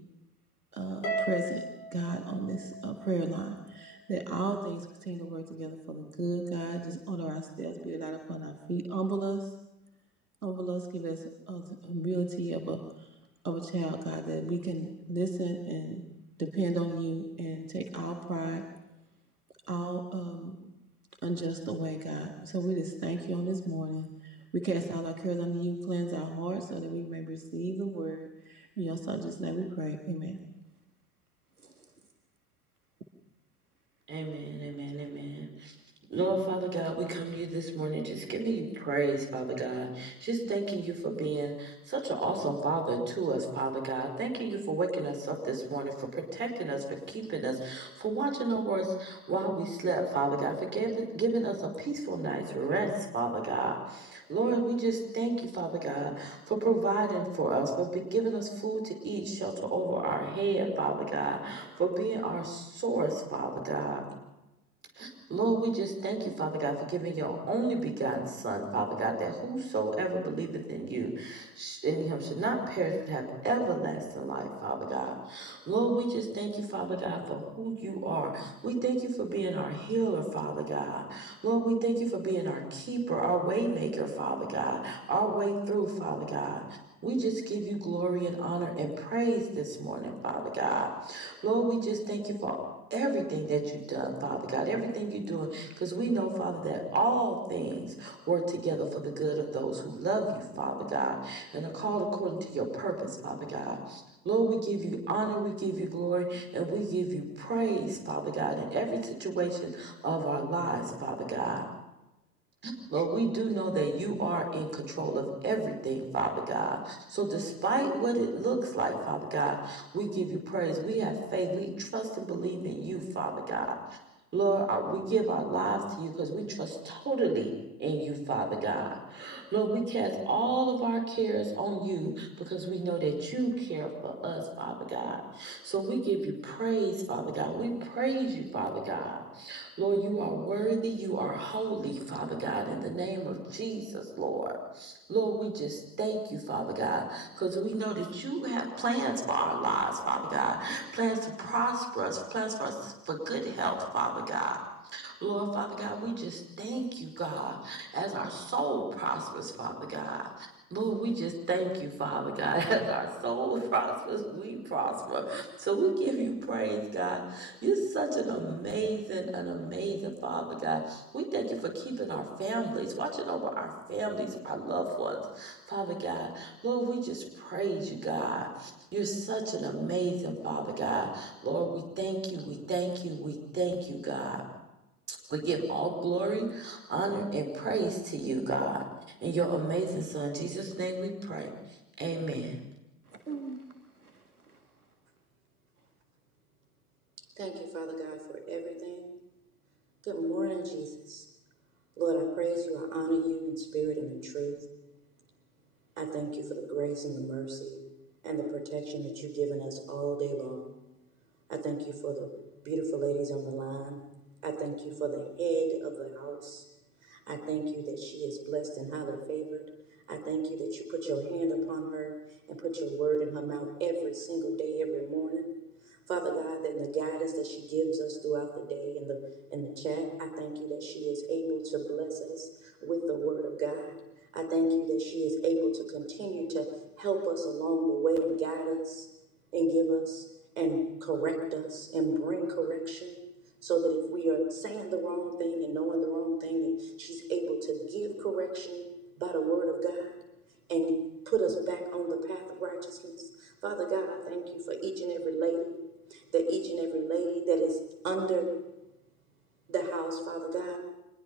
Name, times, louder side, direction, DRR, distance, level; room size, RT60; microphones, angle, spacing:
voice 1, 0.7-1.7 1.9-9.5 10.4-13.1 13.4-16.1 16.4-18.6 19.7-20.7 21.2-30.4 31.6-31.9 193.1-193.7 194.0-194.6, right 2 dB, 85° right, 5 dB, 1.8 m, -34 dB
Harp, 1.0-3.5, right 1 dB, 60° left, 5.7 m, -36 dB
voice 2, 34.1-35.7 36.1-64.0 65.0-86.6 87.0-92.6 92.9-111.7 112.6-123.7 124.3-127.5 127.8-154.6 154.9-184.4 185.1-188.8 189.2-191.5 192.0-192.6, right 3 dB, 25° right, 4 dB, 5.0 m, -31 dB
voice 3, 197.4-199.0 200.1-201.2 202.0-204.5 206.0-207.8 208.2-210.7 211.5-212.3 212.6-214.0 214.4-216.6 217.1-219.6 220.1-222.1 222.5-225.5 226.1-229.2 229.5-232.5 232.8-234.0 234.3-236.7 237.0-239.1 239.5-240.2 240.6-243.2 243.6-248.9 249.2-250.1 250.7-251.0 251.3-255.7 256.1-257.8 258.0-258.5 259.7-260.8, right 3 dB, 65° right, 6 dB, 4.6 m, -32 dB
25.5 x 21.0 x 5.6 m, 0.93 s
figure-of-eight pair, 80°, 44 cm